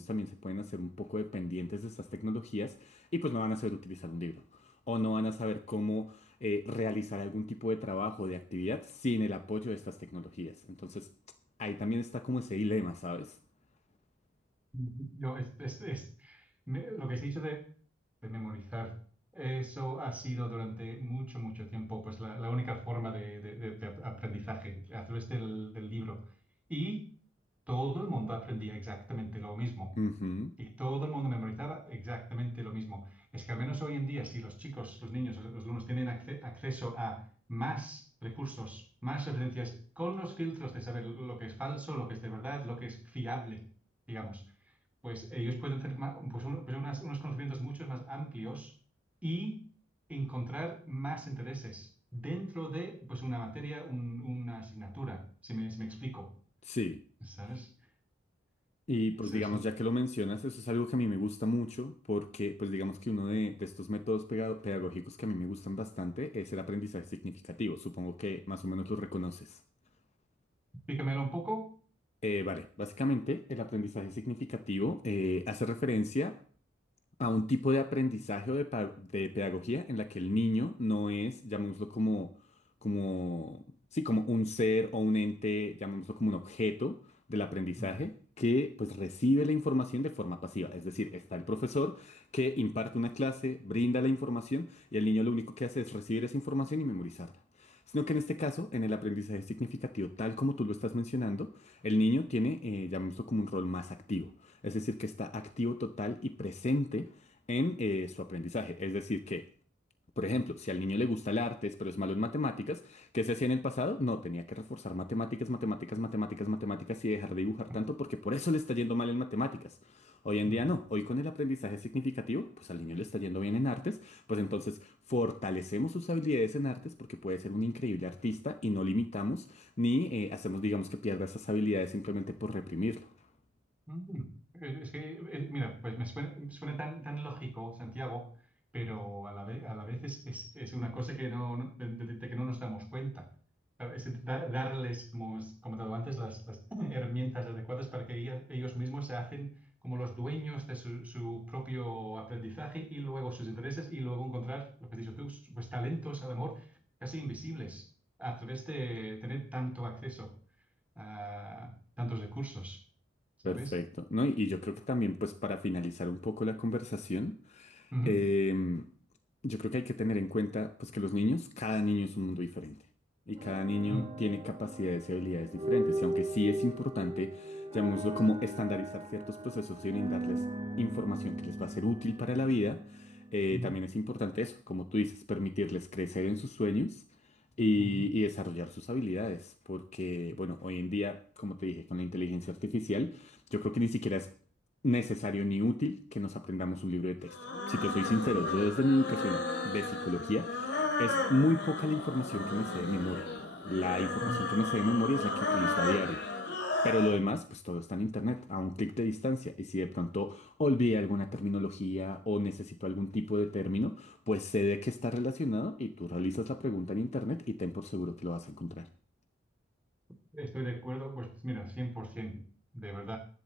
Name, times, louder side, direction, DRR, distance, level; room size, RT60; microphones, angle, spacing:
voice 1, 0.0-11.1 11.6-13.4 30.0-30.5 56.7-57.0 58.9-69.6 72.2-76.4 77.2-82.3 82.8-83.6 83.9-87.0 87.3-97.3 97.6-107.1 107.5-109.5 110.2-133.1 163.4-163.9 164.1-168.9 169.4-172.8 173.3-180.4 180.8-187.0 187.6-194.3 194.8-197.4 197.7-203.3 203.6-206.2 206.5-218.9, left 2 dB, 35° left, 10 dB, 0.7 m, -33 dB
voice 2, 14.7-17.7 18.2-19.0 19.3-26.3 26.7-27.1 27.7-30.0 30.6-43.7 44.1-44.5 45.0-48.7 49.2-49.6 50.1-56.3 57.2-57.7 59.1-59.6 70.9-71.7 87.8-87.9 117.7-117.8 120.4-120.6 133.9-134.3 134.5-138.3 138.7-143.3 143.8-149.6 149.8-156.7 157.0-157.8 158.2-160.3 161.0-162.8 163.4-163.7 167.9-168.2 173.9-174.1 183.5-183.7 187.7-188.1 204.2-204.4 220.3-222.4 222.7-223.2, right 1 dB, 10° right, 4 dB, 2.6 m, -38 dB
sound 1, 173.4-183.4, right 1 dB, 30° right, 1.3 m, -37 dB
sound 2, 197.3-207.2, left 3 dB, 60° left, 2.6 m, -34 dB
15.0 x 11.0 x 4.1 m, 0.43 s
head